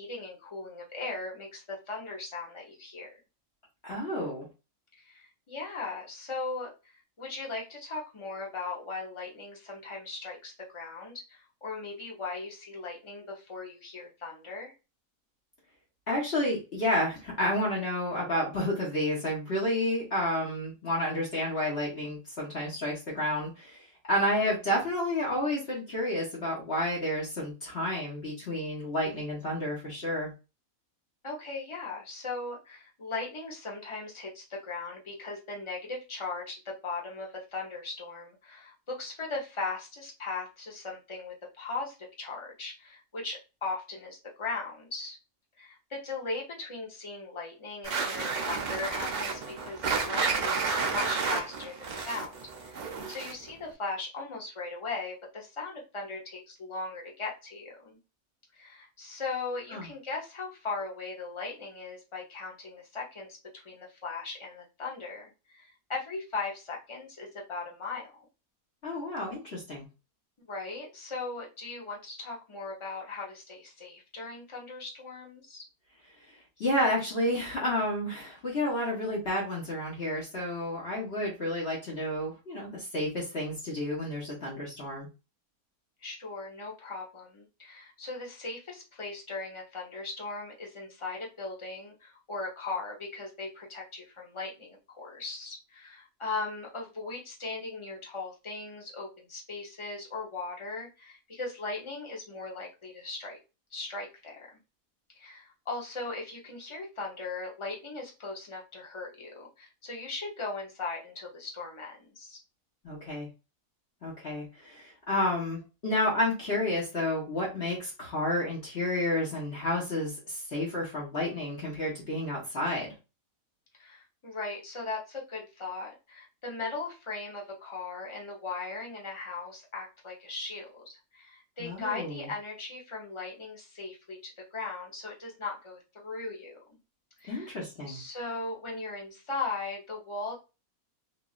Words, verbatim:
heating and cooling of air makes the thunder sound that you hear. Oh, Yeah, so would you like to talk more about why lightning sometimes strikes the ground, or maybe why you see lightning before you hear thunder? actually, yeah, I want to know about both of these. I really um, want to understand why lightning sometimes strikes the ground. And I have definitely always been curious about why there's some time between lightning and thunder for sure. Okay, yeah. So lightning sometimes hits the ground because the negative charge at the bottom of a thunderstorm looks for the fastest path to something with a positive charge, which often is the ground. The delay between seeing lightning and hearing thunder happens because the light moves much faster than sound. So you see the flash almost right away, but the sound of thunder takes longer to get to you. So you Huh. can guess how far away the lightning is by counting the seconds between the flash and the thunder. Every five seconds is about a mile, Oh, wow, interesting. right? So do you want to talk more about how to stay safe during thunderstorms? Yeah, actually, um, we get a lot of really bad ones around here, so I would really like to know, you know, the safest things to do when there's a thunderstorm. Sure, no problem. So the safest place during a thunderstorm is inside a building or a car because they protect you from lightning, of course. Um, avoid standing near tall things, open spaces, or water because lightning is more likely to strike strike there. Also, if you can hear thunder, lightning is close enough to hurt you, so you should go inside until the storm ends. Okay, okay. Um, now I'm curious though, what makes car interiors and houses safer from lightning compared to being outside? Right, so that's a good thought. The metal frame of a car and the wiring in a house act like a shield. They guide the Oh, energy from lightning safely to the ground so it does not go through you. interesting. So when you're inside, the wall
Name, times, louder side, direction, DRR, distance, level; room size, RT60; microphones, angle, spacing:
voice 1, 0.0-3.1 5.0-6.7 7.2-14.7 31.2-45.2 45.6-58.0 58.5-68.1 70.5-75.6 86.0-103.4 103.7-104.6 105.2-112.4 123.8-130.8 131.1-136.8 137.2-137.6 137.9-140.3, left 3 dB, 25° left, -2 dB, 0.7 m, -38 dB
voice 2, 3.8-4.5 16.1-30.3 59.7-59.9 68.8-69.9 76.6-85.1 112.8-113.3 114.0-122.9 131.6-132.3 137.3-138.0, left 1 dB, 45° left, -5 dB, 1.2 m, -30 dB
sound 1, 47.8-53.5, right 4 dB, 65° right, 0.4 m, -31 dB
3.0 x 2.5 x 2.4 m, 0.28 s
omnidirectional pair, 1.5 m